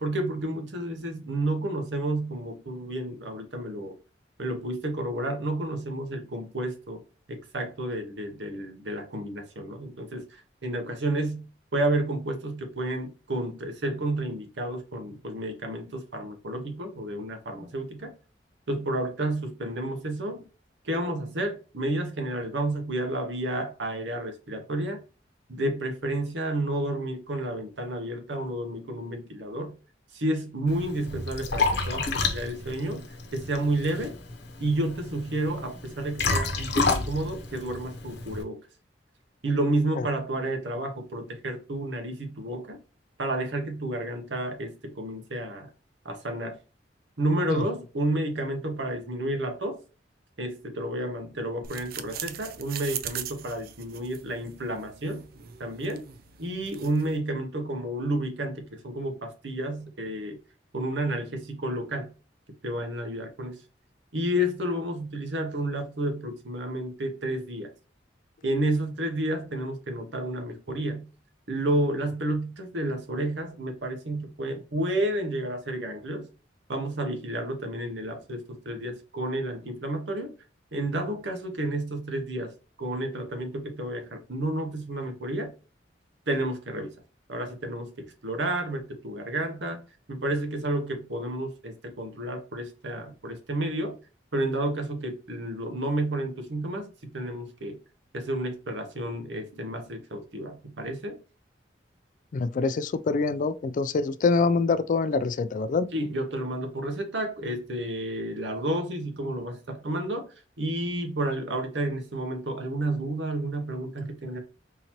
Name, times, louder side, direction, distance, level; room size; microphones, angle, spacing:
voice 1, 0.0-4.0 4.4-7.0 7.3-18.1 18.7-20.5 20.8-25.0 25.5-29.7 30.1-33.0 33.3-34.2 34.6-38.6 39.4-42.8 43.2-45.7 46.0-46.6 47.2-49.8 50.4-55.3 55.6-56.0 56.4-60.4 60.7-62.1 62.6-63.6 64.1-67.7 68.4-71.1 71.5-76.3 76.7-80.3 80.7-85.5 86.3-86.9 87.3-89.8 90.1-94.0 94.3-97.8 98.1-101.2 105.9-114.4, right 1 dB, 75° right, 1.0 m, -31 dB
Liquid, 30.7-38.4, left 3 dB, 70° left, 0.9 m, -30 dB
sound 1, 51.6-57.2, right 9 dB, 55° right, 0.4 m, -40 dB
voice 2, 102.3-105.9, left 4 dB, 45° left, 0.3 m, -25 dB
3.8 x 2.8 x 2.9 m
head